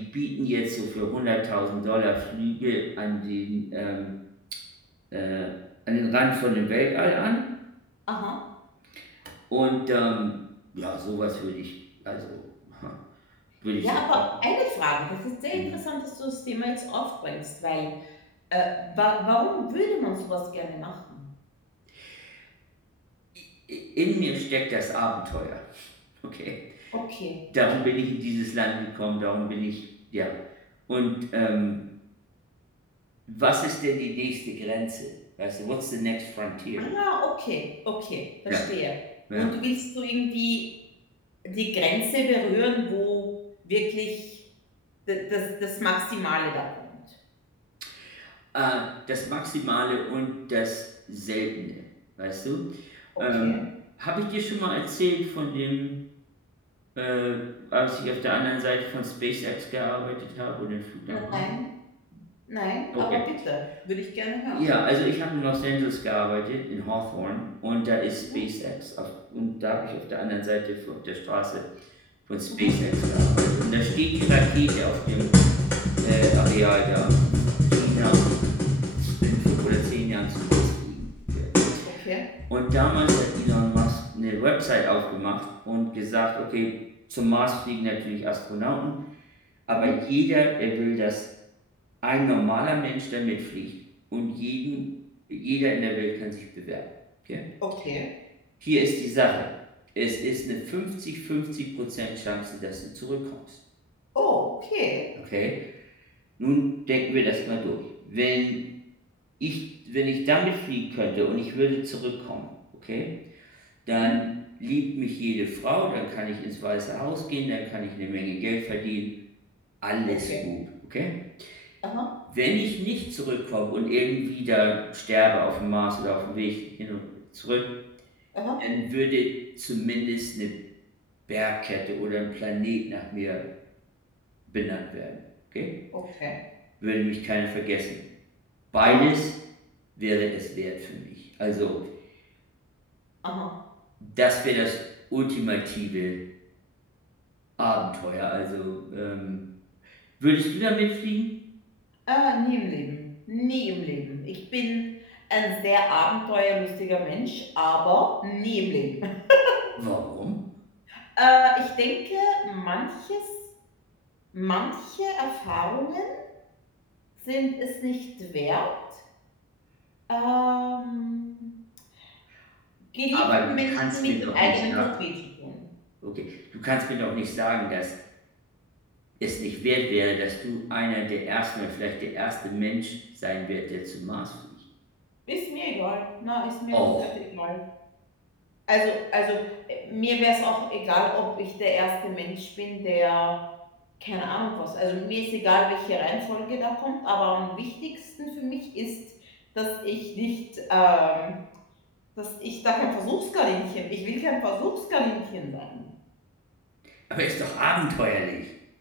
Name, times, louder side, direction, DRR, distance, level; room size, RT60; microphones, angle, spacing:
voice 1, 0.0-4.1 5.1-5.5 5.9-7.4 9.0-10.3 10.7-11.7 12.1-12.4 12.7-12.9 13.6-13.9 14.1-14.2 15.5-15.7 21.9-22.4 23.4-25.9 26.4-27.0 27.5-29.8 30.1-30.3 30.9-31.8 33.3-35.1 35.4-36.9 38.5-38.6 39.3-39.5 47.9-50.8 51.1-51.8 52.2-53.6 54.0-56.0 57.0-57.4 57.7-61.5 62.1-62.2 62.9-63.2 64.5-71.6 72.3-75.3 76.0-78.3 78.8-81.1 81.3-81.5 81.7-82.1 82.5-86.8 87.1-89.0 89.7-91.2 92.0-93.7 94.1-94.8 95.3-96.8 97.3-97.4 98.6-99.5 100.0-103.3 105.3-105.7 106.4-108.6 109.4-109.6 109.9-112.4 112.9-113.1 113.9-114.3 114.6-119.1 119.8-120.6 120.9-121.1 121.4-121.7 122.3-127.0 127.3-127.7 128.6-129.3 129.6-130.5 131.3-133.4 134.5-135.2 135.5-135.7 136.8-138.0 138.7-139.3 140.0-141.8 144.0-144.8 145.1-146.2 147.6-149.4 149.8-149.9 150.2-151.3 159.8-160.4 173.1-174.8 176.0-177.9 179.2-183.0 183.2-184.3 186.7-187.1 207.1-208.5, right 1 dB, 40° right, 0 dB, 0.6 m, -27 dB
voice 2, 8.1-8.4 13.8-17.9 18.5-21.3 26.9-27.4 36.8-38.9 39.3-40.6 41.4-43.3 43.6-44.4 45.1-46.9 53.2-53.6 61.1-61.7 62.5-63.6 63.8-64.6 68.3-68.4 72.5-72.7 78.0-78.1 81.9-82.3 89.7-89.9 97.6-98.1 104.1-105.1 113.9-114.1 120.0-120.4 121.8-122.1 128.3-128.6 135.9-136.4 138.8-139.1 143.2-143.5 152.1-159.6 160.9-163.2 164.3-166.2 167.3-168.7 170.1-171.5 172.0-172.1 172.9-175.1 175.4-175.6 185.3-187.6 188.7-193.4 194.0-197.9 198.2-198.9 199.6-201.3 202.2-205.8, left 2 dB, 60° left, 2 dB, 0.6 m, -26 dB
sound 1, 72.6-80.7 81.0-81.1 81.3-81.7 82.4-83.9, left 1 dB, 10° left, 0.5 m, -22 dB
4.7 x 2.9 x 2.4 m, 0.84 s
head